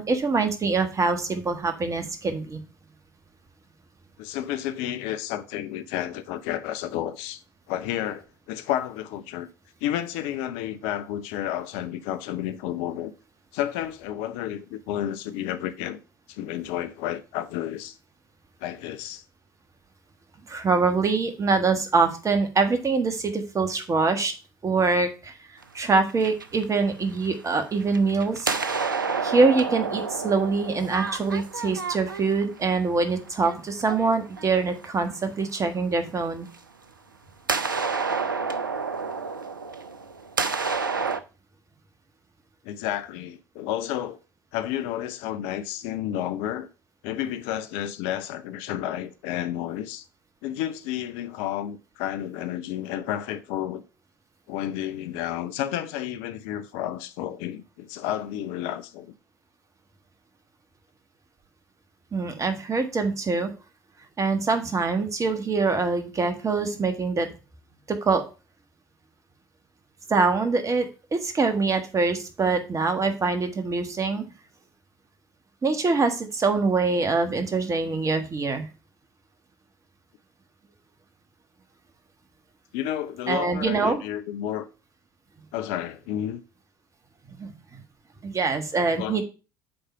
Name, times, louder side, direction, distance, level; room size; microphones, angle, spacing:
voice 1, 0.0-2.6 20.5-24.3 24.6-25.3 25.7-28.5 29.2-36.5 62.1-63.5 64.2-67.3 67.9-68.2 70.1-74.2 75.6-78.7 83.3-84.0 87.4-87.8 88.2-89.2, right 4 dB, 30° right, 1.6 m, -24 dB
voice 2, 4.2-7.4 7.7-9.5 9.8-13.1 13.5-16.0 16.3-18.0 18.6-19.2 42.6-44.2 44.5-46.7 47.0-50.0 50.4-53.8 54.5-59.1 82.7-84.7 85.5-86.4 89.0-89.2, left 12 dB, 65° left, 0.7 m, -31 dB
sound 1, 25.6-27.4 27.8-35.1 36.5-36.6 37.5-41.2, right 4 dB, 90° right, 0.4 m, -30 dB
7.7 x 4.1 x 5.5 m
figure-of-eight pair, 60°, 11 cm